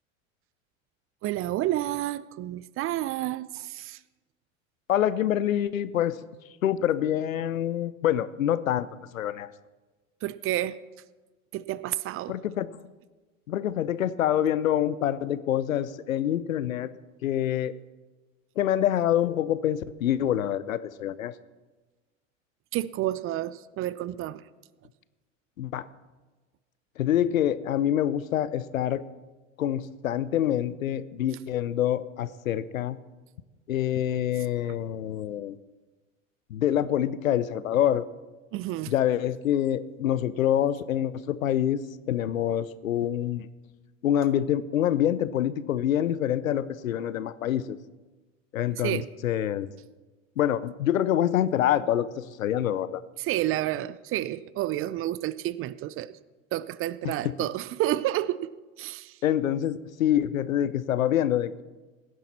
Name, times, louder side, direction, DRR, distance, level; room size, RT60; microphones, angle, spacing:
voice 1, 1.2-4.0 10.2-10.8 11.5-12.4 22.7-24.4 38.5-38.9 48.8-49.1 53.2-56.2 56.5-58.5 58.8-59.2, right 14 dB, 35° right, 18 dB, 0.5 m, -30 dB
voice 2, 4.9-6.2 6.6-8.9 9.1-9.5 12.3-12.7 13.5-16.9 17.2-17.7 18.6-21.3 25.6-25.9 27.0-29.0 29.6-33.0 33.7-35.6 36.5-38.1 38.9-43.5 44.0-47.8 48.5-49.7 50.4-53.0 57.0-57.1 59.2-61.6, left 11 dB, 80° left, 17 dB, 0.7 m, -26 dB
17.5 x 10.5 x 4.2 m, 1.2 s
hypercardioid pair, 80°, 40 cm